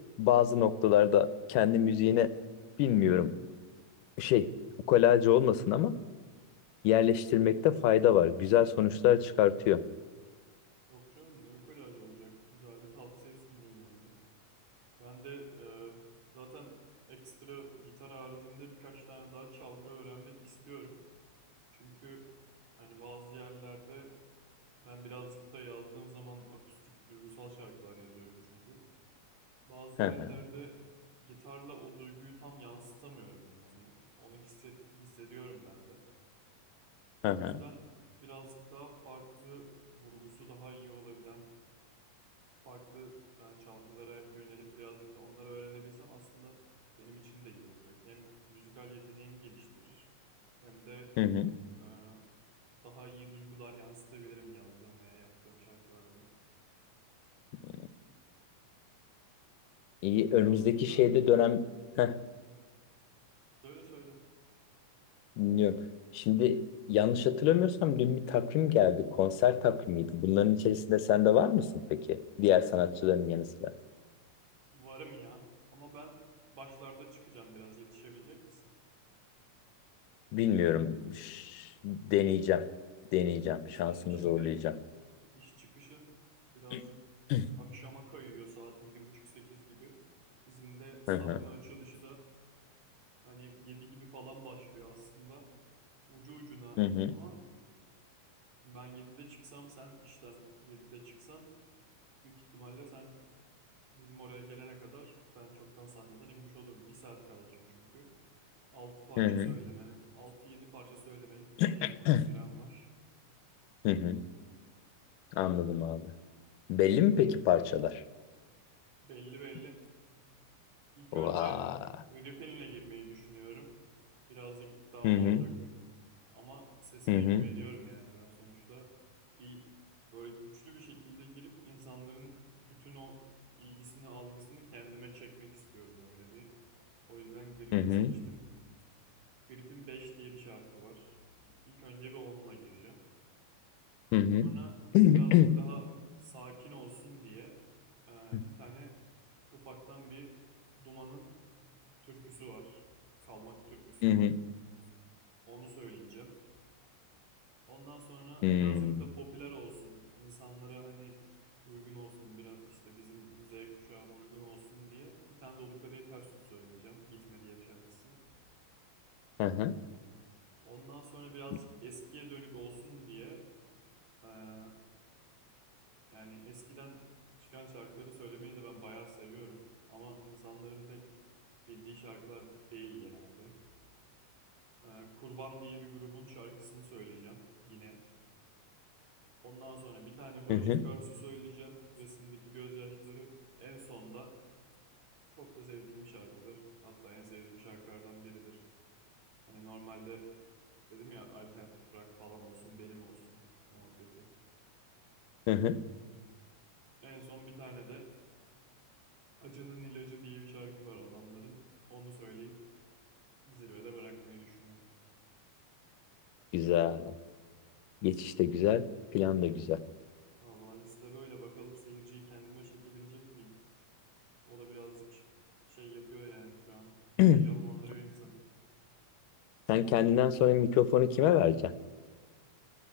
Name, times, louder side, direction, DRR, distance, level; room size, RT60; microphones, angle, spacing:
voice 1, 0.2-2.3 2.8-3.3 4.2-4.5 4.9-6.0 6.8-9.8 30.0-30.1 37.2-37.6 51.2-51.6 57.6-57.7 60.0-61.7 62.0-62.2 65.4-65.8 66.1-73.7 80.3-82.7 83.1-84.8 86.7-86.8 87.3-87.5 91.1-91.4 96.8-97.1 109.2-109.5 111.6-112.3 113.8-114.2 115.4-116.1 116.7-118.0 121.1-121.8 125.0-125.4 127.1-127.5 137.7-138.1 144.1-144.6 144.9-145.6 148.3-148.4 154.0-154.4 158.4-159.0 169.4-169.8 190.5-190.8 205.5-205.8 216.5-217.1 218.0-218.8 219.1-219.8 227.2-227.5 229.7-231.7, left 10 dB, 90° left, 15 dB, 2.4 m, -27 dB
voice 2, 10.9-14.2 15.0-16.0 16.3-16.8 17.1-21.0 21.7-22.3 22.8-24.2 24.8-28.8 29.7-30.8 31.2-36.0 37.3-37.8 38.2-41.5 42.7-46.6 47.0-50.1 50.6-51.1 51.8-52.2 52.7-56.3 60.4-61.0 63.6-64.2 74.7-76.2 76.5-78.6 83.8-84.5 85.4-86.1 86.5-87.0 87.6-90.0 90.5-92.3 93.2-95.5 96.1-96.8 97.1-97.4 98.6-101.5 102.2-103.2 103.9-108.1 108.7-112.9 119.0-119.8 121.0-121.6 122.0-123.7 124.3-125.5 126.3-128.9 129.4-129.6 130.1-133.2 133.6-136.5 137.1-138.4 139.5-141.2 141.7-143.0 144.4-144.7 145.1-145.8 146.2-147.6 148.1-149.0 149.5-150.3 150.7-151.3 152.0-152.8 153.2-154.2 155.5-156.4 157.7-161.2 161.7-168.2 170.6-173.4 174.2-174.8 176.1-177.0 177.5-179.6 179.9-181.1 181.7-183.6 184.8-188.0 189.4-194.3 195.4-198.6 199.5-200.3 200.9-203.4 203.7-204.3 207.0-208.1 209.4-211.6 211.9-212.6 213.5-214.8 220.4-223.5 224.5-225.2 225.7-226.9 227.3-228.4, right 3 dB, 60° right, 3 dB, 4.4 m, -50 dB
21.5 x 14.0 x 9.7 m, 1.4 s
omnidirectional pair, 3.7 m